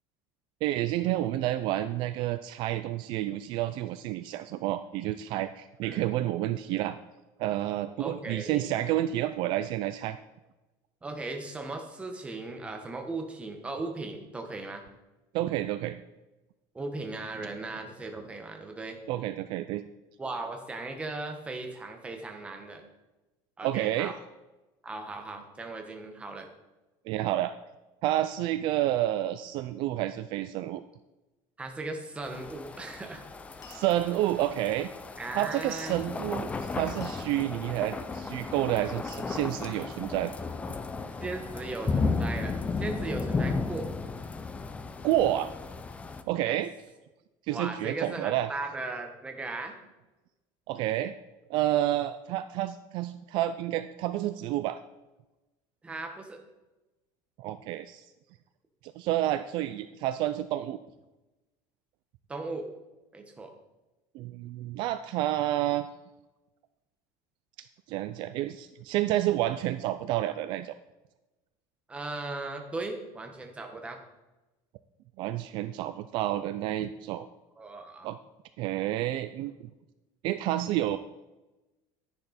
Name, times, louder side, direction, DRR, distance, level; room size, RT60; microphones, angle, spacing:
voice 1, 0.6-7.0 7.4-10.2 15.3-16.0 19.1-19.8 23.6-24.1 27.1-27.5 28.0-30.8 33.7-34.9 35.3-40.3 45.0-45.5 46.3-46.7 47.5-48.5 50.7-51.1 51.5-54.8 57.4-58.0 58.8-60.8 64.1-65.9 67.6-70.7 75.2-77.3 78.0-78.2 78.6-79.7 80.2-81.0, right 14 dB, 50° right, 11 dB, 0.4 m, -29 dB
voice 2, 8.0-8.6 11.0-14.8 16.7-19.0 20.2-22.8 23.6-24.1 24.8-26.5 31.6-33.2 35.2-36.1 41.2-43.9 46.3-46.6 47.5-49.7 55.8-56.4 62.3-62.7 63.1-63.5 71.9-74.0 77.6-78.1, right 3 dB, 10° right, 4 dB, 1.3 m, -37 dB
sound 1, 32.2-46.2, left 4 dB, 10° left, 0.5 m, -34 dB
sound 2, 33.6-34.3 37.0-37.7 39.1-39.9, left 4 dB, 30° left, 1.9 m, -55 dB
11.0 x 10.5 x 4.3 m, 1.1 s
cardioid pair, 175°, 10 cm